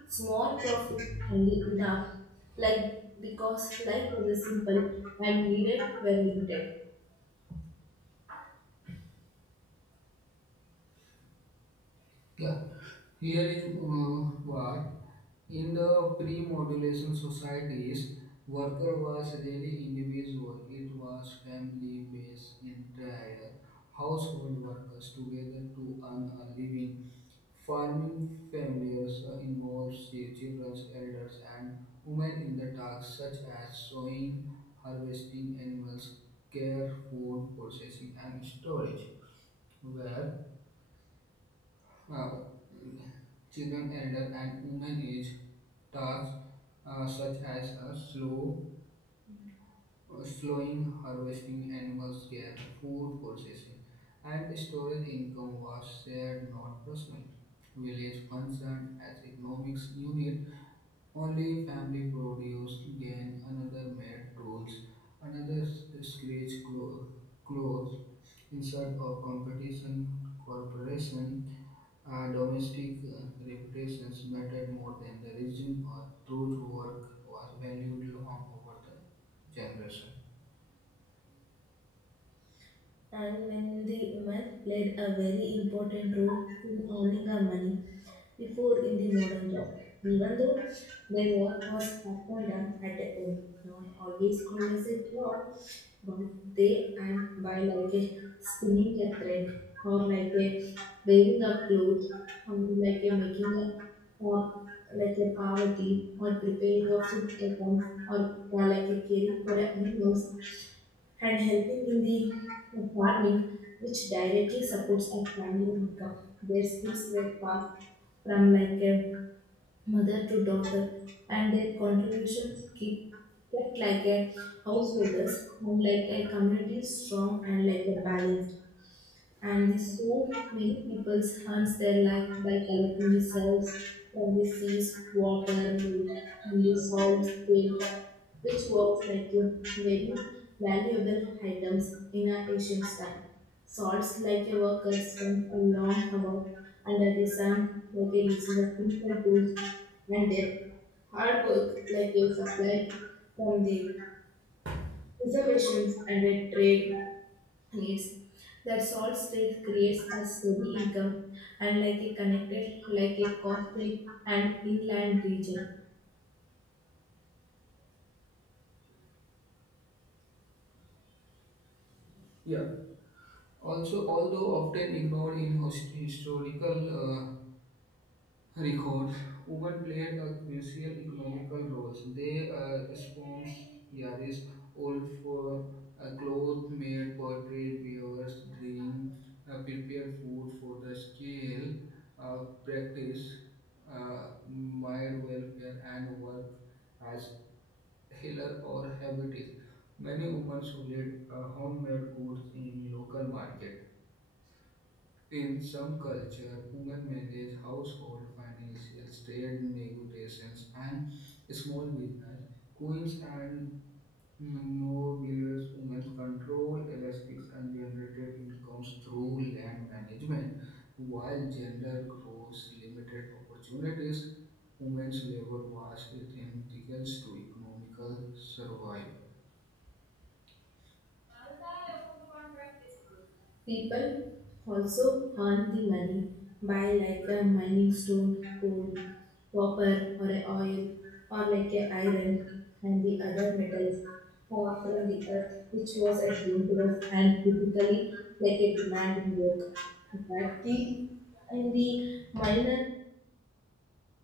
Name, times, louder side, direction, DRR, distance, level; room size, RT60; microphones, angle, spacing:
voice 1, 0.1-2.1 2.6-2.9 3.2-4.9 5.2-6.7 83.1-88.1 88.4-89.7 90.0-95.7 96.0-96.3 96.6-98.1 98.6-99.5 99.8-100.7 101.0-102.1 102.5-103.7 104.2-104.5 104.9-110.6 111.2-112.4 112.7-113.5 113.8-117.6 118.2-119.1 119.9-120.9 121.3-123.0 123.5-128.5 129.0-129.1 129.4-133.7 134.1-136.2 136.4-137.8 138.4-140.2 140.6-143.1 143.7-146.4 146.8-149.5 150.1-150.6 151.1-152.8 153.4-154.0 155.2-157.0 157.7-158.1 158.4-163.9 164.2-165.7 233.7-234.2 234.7-239.1 239.5-241.0 241.3-242.5 242.8-244.0 244.5-248.1 248.4-249.7 250.3-251.0 251.5-252.8, left 3 dB, 15° right, -5 dB, 0.5 m, -29 dB
voice 2, 3.3-3.8 8.3-8.5 8.8-9.0 11.0-11.1 12.4-15.2 15.5-18.1 18.5-26.9 27.7-28.2 28.5-31.7 32.0-34.4 34.8-36.1 36.5-39.0 39.8-40.3 41.8-42.4 42.7-43.1 43.5-45.3 45.9-46.3 46.8-48.6 49.3-49.5 50.1-53.8 54.2-57.2 57.7-60.7 61.1-64.8 65.2-67.0 67.5-67.9 68.2-70.1 70.5-76.9 77.2-79.0 79.4-80.2 86.3-86.6 88.1-88.2 89.1-89.3 90.6-90.7 91.8-91.9 94.6-94.7 100.3-100.4 100.8-100.9 101.5-101.7 103.4-103.5 104.7-104.8 105.4-105.5 107.0-107.1 108.0-108.1 110.4-110.5 112.4-112.5 116.8-116.9 124.4-124.5 127.4-127.5 129.4-129.7 130.3-130.4 133.0-133.4 133.7-133.9 134.9-135.1 135.4-135.6 136.1-136.8 137.7-137.9 138.5-138.6 139.6-139.7 142.8-142.9 144.9-145.2 145.8-146.0 149.6-149.7 152.4-152.6 154.0-154.1 154.6-154.9 156.9-157.1 160.1-160.2 160.7-160.8 163.2-163.6 165.5-165.6 172.4-172.7 173.1-177.3 178.5-185.6 186.0-189.1 189.5-191.7 192.2-193.4 193.8-196.4 197.0-197.3 198.1-203.7 205.3-212.4 212.8-213.7 214.4-224.2 224.8-229.2 231.3-233.3 237.2-237.3 238.4-238.5 243.7-243.8 246.3-246.4 246.8-246.9 249.7-250.6 251.3-251.5, right 1 dB, 60° right, -4 dB, 1.0 m, -38 dB
4.0 x 3.4 x 2.8 m, 0.75 s
head